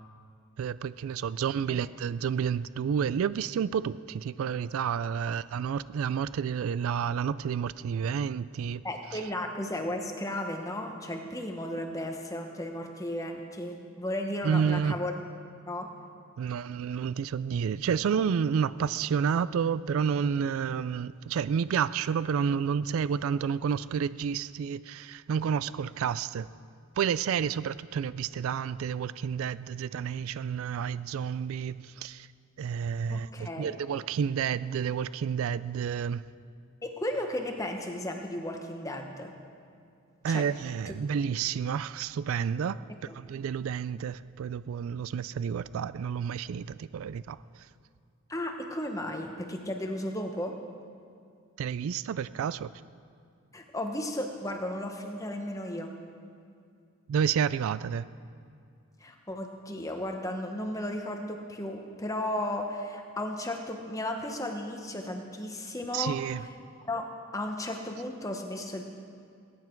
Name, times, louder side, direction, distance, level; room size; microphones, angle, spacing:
voice 1, 0.6-8.8 14.4-15.0 16.4-26.5 27.0-32.3 32.6-36.2 40.2-42.8 43.1-47.4 51.6-52.7 57.1-58.1 65.9-66.4, right 7 dB, 80° right, 0.3 m, -30 dB
voice 2, 8.8-15.1 15.7-15.9 33.1-33.7 36.8-39.3 40.3-40.4 43.1-43.2 48.3-50.5 53.5-55.9 59.0-66.2 66.9-68.8, left 1 dB, 15° left, 1.0 m, -34 dB
20.0 x 9.7 x 4.5 m
head